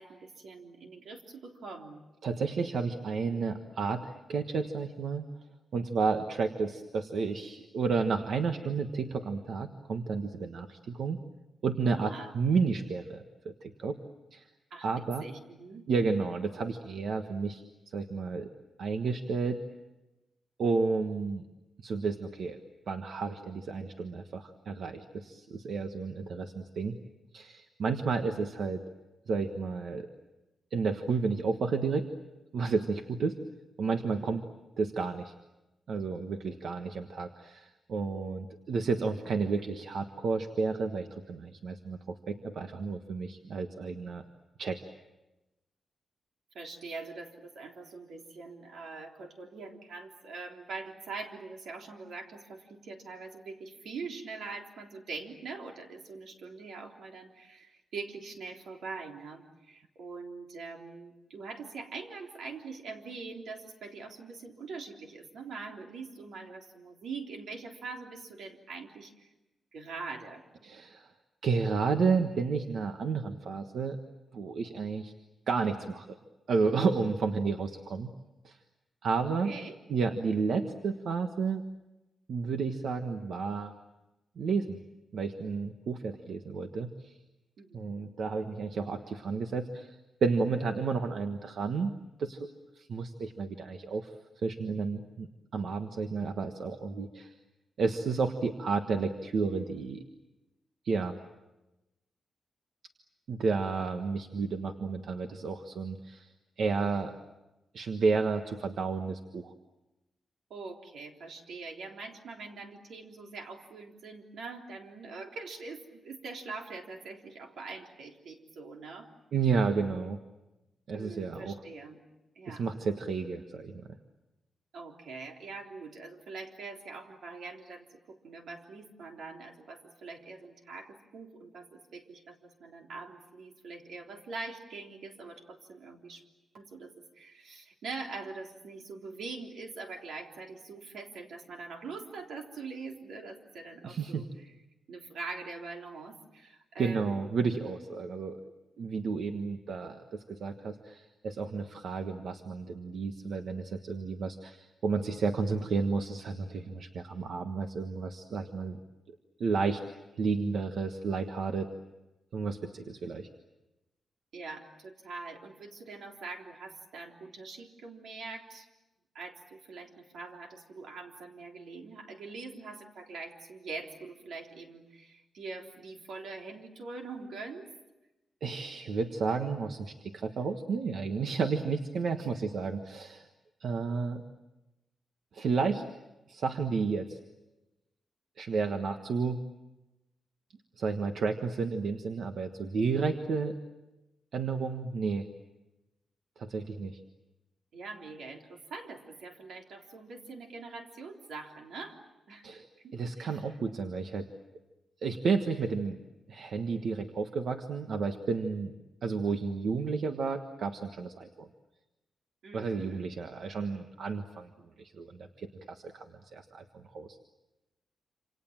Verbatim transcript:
ein bisschen in den Griff zu bekommen? Tatsächlich habe ich eine Art Gadget, sage ich mal, und zwar trackt es, dass ich oder nach einer Stunde TikTok am Tag kommt dann diese Benachrichtigung und 'ne Art Aha. Minisperre für TikTok. Ach, Aber witzig. Mhm. ja genau, das habe ich eher für mich, sage ich mal, eingestellt, um zu wissen: „Okay, wann habe ich denn diese eine Stunde einfach erreicht?“ Das ist eher so 'n Interessensding. Manchmal ist es halt, sage ich mal, in der Früh, wenn ich aufwache direkt, was jetzt nicht gut ist, und manchmal kommt das gar nicht, also wirklich gar nicht am Tag. Und das ist jetzt auch keine wirklich Hardcore-Sperre, weil ich drücke dann eigentlich meist immer drauf weg, aber einfach nur für mich als eigener Check. Verstehe, also, dass du das einfach so 'n bisschen, äh, kontrollieren kannst, ähm, weil die Zeit, wie du das ja auch schon gesagt hast, verfliegt ja teilweise wirklich viel schneller, als man so denkt, ne? Und dann ist so 'ne Stunde ja auch mal dann wirklich schnell vorbei, ne? Und, ähm, du hattest ja eingangs eigentlich erwähnt, dass es bei dir auch so 'n bisschen unterschiedlich ist, ne? Mal hö liest du, mal hörst du Musik. In welcher Phase bist du denn eigentlich gerade? Gerade bin ich in 'ner anderen Phase, wo ich eigentlich gar nichts mache, also um vom Handy rauszukommen. Aber Okay. ja, die letzte Phase, würde ich sagen, war Lesen, weil ich 'n Buch fertig lesen wollte. Mhm. Und da habe ich mich eigentlich auch aktiv rangesetzt. Bin momentan immer noch an einem dran. Das musste ich mal wieder eigentlich auffrischen in den am Abend, sage ich mal, aber ist auch irgendwie es ist auch die Art der Lektüre, die ja da mich müde macht momentan, weil das auch so 'n eher schwerer zu verdauendes Buch. Okay, verstehe. Ja, manchmal, wenn dann die Themen so sehr aufwühlend sind, ne, dann, äh, ist ist der Schlaf ja tatsächlich auch beeinträchtigt so, ne? Ja, genau. Es ist Mhm, ja auch verstehe. es Ja. macht sehr träge, sage ich mal. Okay, ja gut. Also, vielleicht wäre es ja auch 'ne Variante, dann zu gucken, ne, was liest man dann? Also, was ist vielleicht eher so 'n Tagesbuch und was ist wirklich was, was man dann abends liest? Vielleicht eher was Leichtgängiges, aber trotzdem irgendwie spannend, sodass es ne, also, dass es nicht so bewegend ist, aber gleichzeitig so fesselnd, dass man dann auch Lust hat, das zu lesen, ne? Das ist ja dann auch so 'ne Frage der Balance. Genau, Ähm würde ich auch sagen. Also, wie du eben da das gesagt hast, ist auch 'ne Frage, was man denn liest, weil wenn es jetzt irgendwie was wo man sich sehr konzentrieren muss, ist halt natürlich immer schwerer am Abend als irgendwas, sage ich mal, leicht liegenderes, light-hearted, irgendwas Witziges vielleicht. Ja, total. Und würdest du denn auch sagen, du hast da 'n Unterschied gemerkt, als du vielleicht 'ne Phase hattest, wo du abends dann mehr gelegen ha gelesen hast im Vergleich zu jetzt, wo du vielleicht eben dir f die volle Handydröhnung gönnst? Ich würde sagen, aus'm Stegreif heraus, ne, eigentlich habe ich nichts gemerkt, muss ich sagen. Äh vielleicht Sachen, die jetzt schwerer nachzu sage ich mal, tracken sind in dem Sinne, aber jetzt so direkte Änderungen, ne. Tatsächlich nicht. Ja, mega interessant. Das ist ja vielleicht auch so 'n bisschen 'ne Generationssache, ne? Ja, das kann auch gut sein, weil ich halt ich bin jetzt nicht mit dem Handy direkt aufgewachsen, aber ich bin also, wo ich 'n Jugendlicher war, gab's dann schon das iPhone. Was heißt Mhm. Jugendlicher? Äh, schon Anfang jugendlich, so in der vierten Klasse kam dann das erste iPhone raus.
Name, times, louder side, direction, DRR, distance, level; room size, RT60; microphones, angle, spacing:
voice 1, 0.0-2.0 11.9-12.3 14.7-14.9 15.2-15.9 34.1-34.4 46.5-69.3 69.7-70.4 79.2-79.8 87.6-87.8 110.5-119.1 120.9-122.0 122.4-122.6 124.7-136.2 136.5-144.5 144.9-147.4 164.3-168.7 169.1-177.7 197.7-202.0 202.3-202.4 202.8-203.5 212.4-213.0, right 4 dB, 80° right, 2 dB, 3.6 m, -43 dB
voice 2, 2.2-5.3 5.7-11.2 11.6-14.0 14.3-14.4 14.8-15.2 15.9-17.6 17.9-18.5 18.8-19.6 20.6-21.4 21.8-27.0 27.3-28.8 29.3-30.1 30.7-32.1 32.5-33.4 33.8-34.4 34.8-35.3 35.9-44.2 44.6-44.8 70.6-71.1 71.4-74.0 74.3-75.1 75.5-76.2 76.5-78.1 78.4-78.6 79.0-79.5 79.9-81.6 82.3-83.7 84.4-84.8 85.1-87.1 87.7-91.9 92.2-92.5 92.8-94.1 94.4-95.3 95.5-97.3 97.8-100.0 100.8-101.1 103.3-107.1 107.7-109.5 119.3-120.2 120.9-121.6 122.5-123.9 143.8-144.3 146.8-148.4 148.8-158.8 159.4-159.8 160.2-161.7 162.3-163.3 178.4-183.2 183.6-184.2 185.3-185.9 186.3-187.2 188.4-189.4 190.8-193.5 194.3-195.3 196.4-197.0 202.4-202.7 202.9-204.2 205.0-206.0 206.3-208.7 209.0-211.5 212.5-214.5 214.8-216.1 216.3-217.2, right 4 dB, 60° right, 6 dB, 1.4 m, -31 dB
28.0 x 27.5 x 7.5 m, 1.0 s
wide cardioid pair, 175°, 0 cm